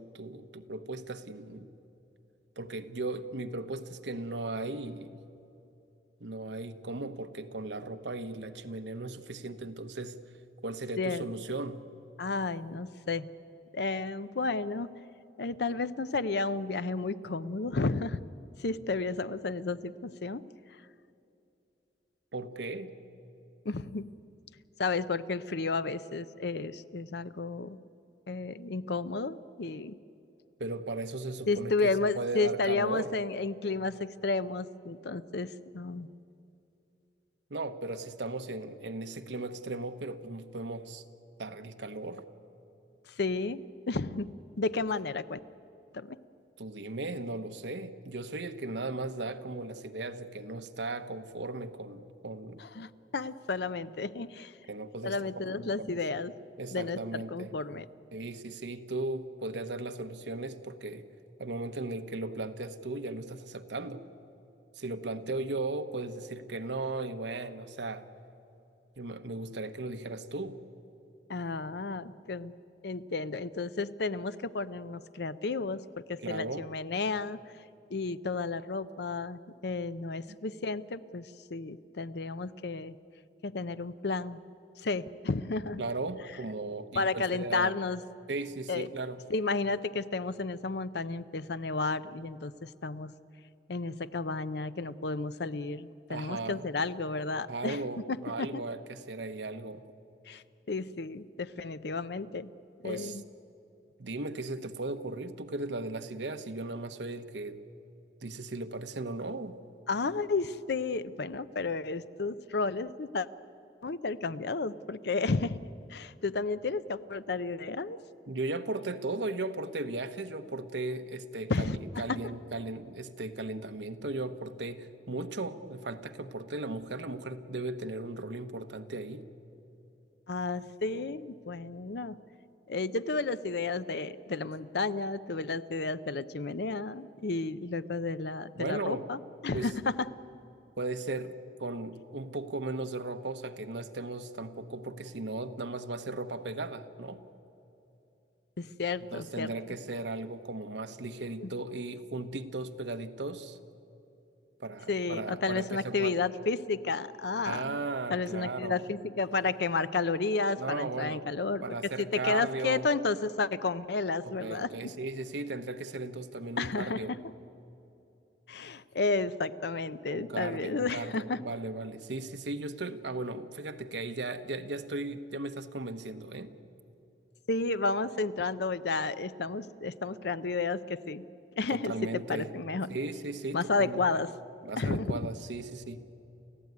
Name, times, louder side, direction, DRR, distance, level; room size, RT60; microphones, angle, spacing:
voice 1, 0.0-1.7 2.6-5.2 6.2-10.2 10.6-11.8 22.3-22.9 30.6-33.1 37.5-41.0 41.4-42.2 46.6-52.6 54.7-56.2 56.6-57.5 58.1-61.1 61.4-64.0 64.7-68.0 69.0-70.6 76.2-76.6 80.3-80.4 85.8-87.7 88.3-89.2 96.1-96.7 97.5-99.8 102.8-103.2 104.0-107.6 108.2-109.6 118.3-129.3 138.6-139.1 139.5-139.7 140.8-147.2 149.1-153.6 154.6-156.1 157.4-158.9 160.6-161.2 161.6-162.9 164.2-167.1 170.1-176.5 181.7-182.5 182.9-184.0 184.6-186.0, right 2 dB, 85° right, 9 dB, 1.2 m, -37 dB
voice 2, 12.2-13.3 13.7-14.9 15.4-18.2 18.6-20.4 23.6-24.1 24.8-27.8 28.3-30.0 31.5-36.1 43.2-43.6 43.9-44.3 44.6-45.4 45.9-46.2 52.6-54.5 55.0-56.3 56.7-57.9 71.3-72.5 72.8-75.8 76.1-77.4 77.9-83.0 83.4-84.4 84.8-85.8 87.0-88.0 88.7-88.9 89.3-93.1 93.7-97.8 98.4-98.6 100.3-102.5 102.8-103.2 109.9-113.3 113.8-115.6 115.9-118.0 121.5-121.8 130.3-132.2 132.7-139.9 148.6-149.5 151.4-151.5 154.9-157.8 158.1-161.6 162.0-164.9 166.6-167.0 168.5-171.4 177.5-181.2 181.6-182.9 183.5-184.3 184.8-185.2, left 3 dB, 65° left, 15 dB, 0.7 m, -32 dB
29.5 x 15.0 x 9.6 m, 2.8 s
head